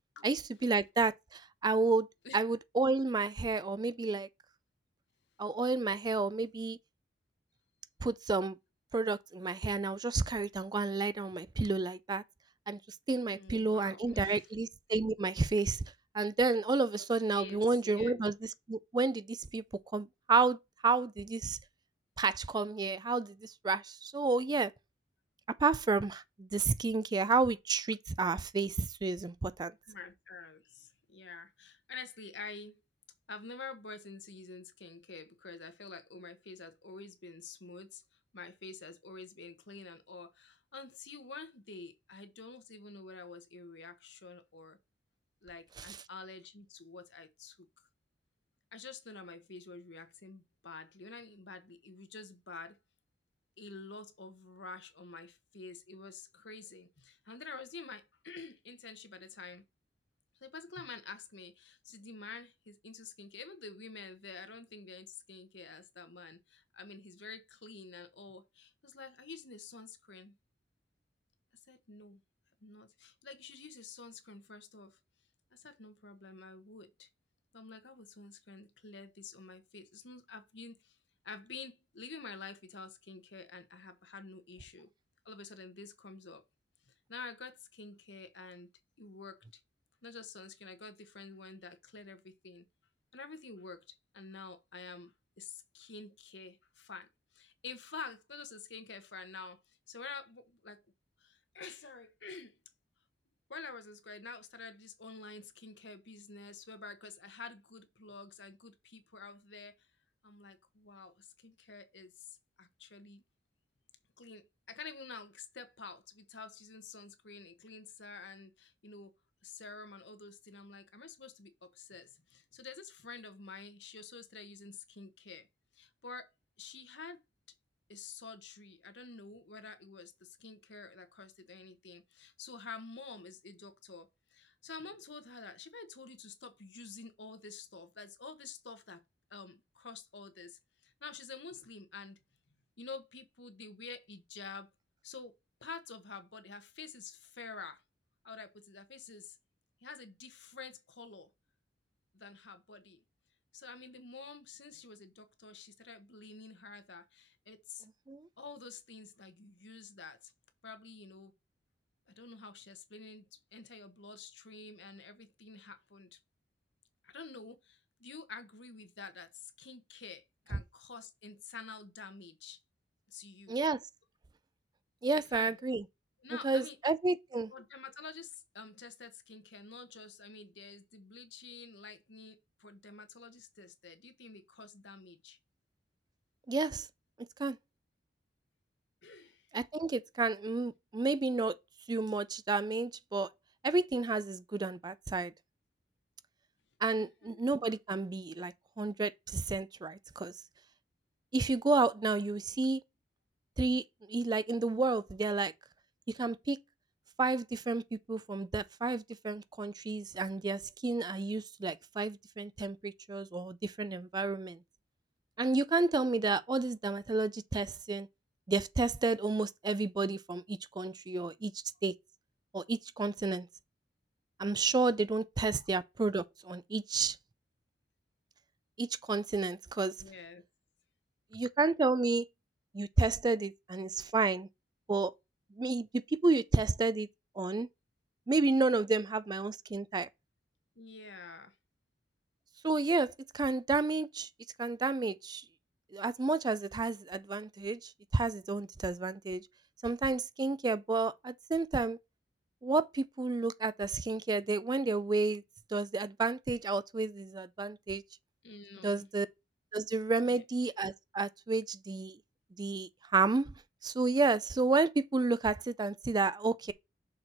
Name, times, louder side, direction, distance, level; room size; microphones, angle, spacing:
voice 1, 0.2-2.1 2.3-4.3 5.4-6.8 8.0-8.6 8.9-12.2 12.7-12.8 13.1-15.8 16.1-19.6 19.9-21.6 22.2-24.7 25.6-29.7 45.8-46.0 158.1-158.3 173.5-173.8 175.0-175.8 176.4-177.5 186.5-186.9 187.4-187.6 189.5-191.6 191.9-193.3 193.6-195.3 196.8-200.3 201.3-202.8 203.6-205.5 206.1-206.6 207.2-207.8 208.1-214.6 215.4-218.1 218.5-221.9 222.5-223.5 224.4-227.2 228.8-229.9 231.3-232.3 232.7-234.5 234.9-235.1 235.6-237.1 237.4-237.7 238.3-240.1 242.6-244.3 244.6-245.4 245.9-249.5 249.8-252.0 252.6-255.4 255.7-258.0 258.8-259.3 259.7-262.2 262.6-263.5 263.8-266.7, right 3 dB, 25° right, 0.3 m, -31 dB
voice 2, 13.3-14.5 17.0-17.1 17.4-18.2 29.9-32.8 33.3-38.0 38.3-44.8 45.4-47.7 48.7-52.8 53.6-59.6 60.4-70.3 71.7-72.2 72.6-75.0 75.5-77.1 77.5-81.0 81.2-84.9 85.2-86.4 87.1-88.7 89.0-89.6 90.0-92.6 93.1-97.1 97.3-99.6 99.9-100.8 101.2-102.6 103.5-109.7 110.2-113.2 114.2-119.2 119.4-125.5 125.7-126.3 126.6-127.2 127.9-139.0 139.3-142.2 142.8-144.7 145.0-145.3 145.6-147.8 148.2-149.3 149.8-151.3 152.1-153.0 153.5-157.9 158.4-160.3 160.6-161.3 162.1-166.2 167.0-172.6 173.1-173.5 175.1-175.6 176.2-176.8 177.5-185.4 189.0-189.5 197.0-197.4 225.5-225.7 230.0-230.4 240.8-241.6 258.4-259.1 260.2-260.4, left 4 dB, 80° left, 1.2 m, -49 dB
6.4 x 4.2 x 4.4 m
head